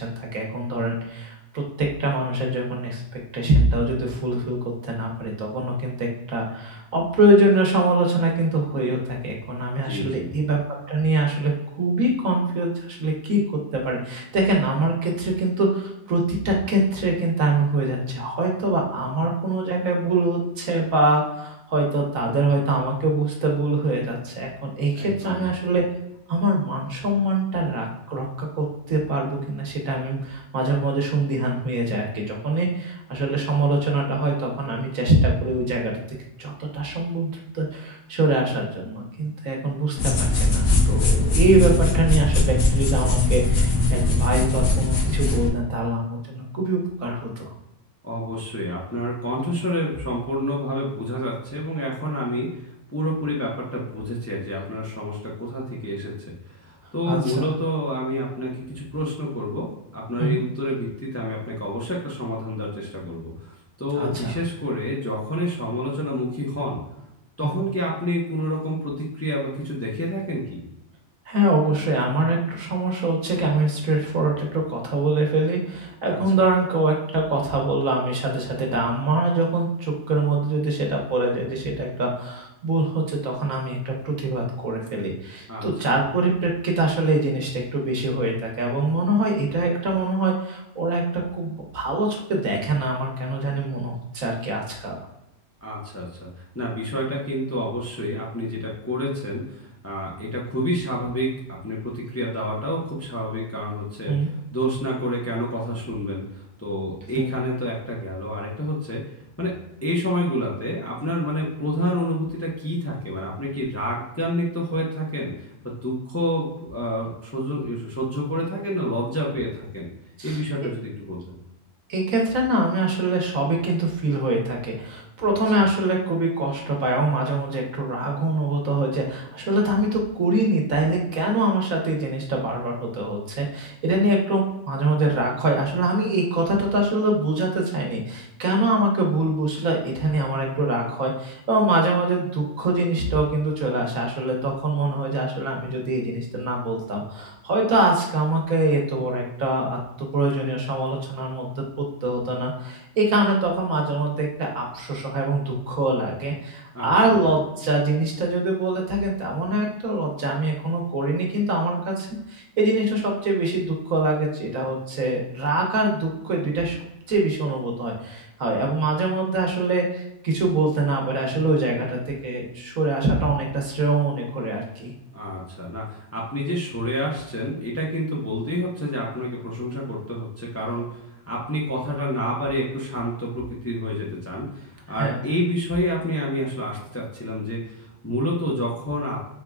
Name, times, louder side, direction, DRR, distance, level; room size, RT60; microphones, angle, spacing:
voice 1, 0.0-3.0 3.3-10.6 10.9-11.5 11.8-25.8 26.3-36.0 36.4-47.5 57.1-57.4 60.2-60.4 64.0-64.3 67.4-67.6 71.3-95.0 104.1-104.3 107.2-107.3 120.2-120.4 121.9-166.8 167.1-174.9 185.0-185.3, right 2 dB, 85° right, 0 dB, 1.4 m, -24 dB
voice 2, 9.8-10.3 24.9-25.4 48.0-52.6 52.9-66.8 67.4-70.6 76.1-76.2 85.5-85.6 95.6-96.3 96.5-109.0 109.4-109.6 109.8-119.9 120.2-121.2 125.2-125.4 156.7-157.1 175.1-181.0 181.3-189.2, equal, 15° left, -3 dB, 0.6 m, -28 dB
sound 1, 40.0-45.5, left 2 dB, 90° left, 1.2 m, -20 dB
4.6 x 3.6 x 2.3 m, 0.86 s
omnidirectional pair, 1.4 m